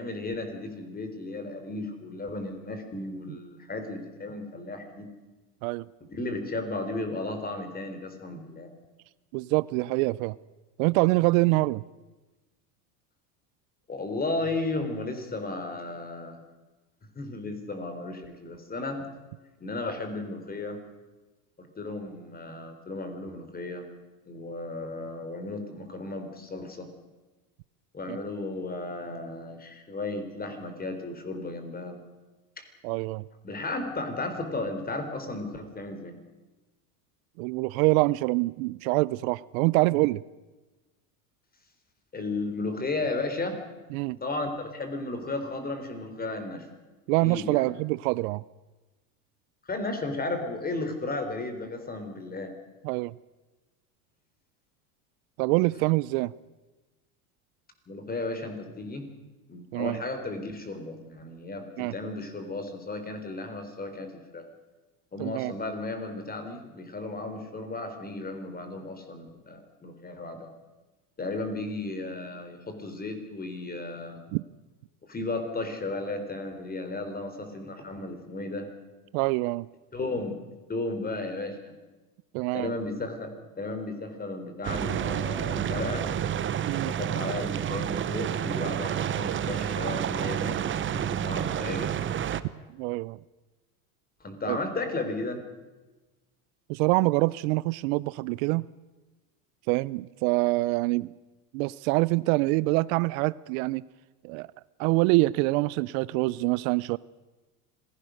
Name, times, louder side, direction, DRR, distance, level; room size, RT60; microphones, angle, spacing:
voice 1, 0.0-5.1 6.1-8.7 13.9-16.4 17.1-19.0 19.6-20.8 21.6-23.9 24.2-26.9 27.9-32.0 32.6-32.7 33.4-36.1 42.1-43.6 44.2-46.7 47.2-47.6 49.6-52.5 57.9-59.1 59.5-64.4 65.1-70.5 71.2-74.2 75.1-78.7 79.9-80.3 80.7-81.7 82.5-86.1 86.9-90.6 90.9-91.9 92.4-92.7 94.2-95.4, left 2 dB, 20° left, 7 dB, 3.9 m, -34 dB
voice 2, 9.3-10.4 10.8-11.8 28.1-28.2 32.8-33.2 37.4-40.2 43.9-44.2 47.1-48.4 52.8-53.1 55.4-56.3 59.7-60.0 61.8-61.9 65.2-65.5 74.3-74.4 79.1-79.7 82.3-82.7 86.6-86.9 92.7-93.2 94.5-94.6 96.7-98.6 99.7-101.1 101.5-103.8 104.2-104.5 104.8-107.0, right 22 dB, 65° right, 20 dB, 0.6 m, -25 dB
sound 1, 84.6-92.4, right 9 dB, 25° right, 0.9 m, -29 dB
26.0 x 17.0 x 6.5 m, 1.2 s
supercardioid pair, 120°, 45 cm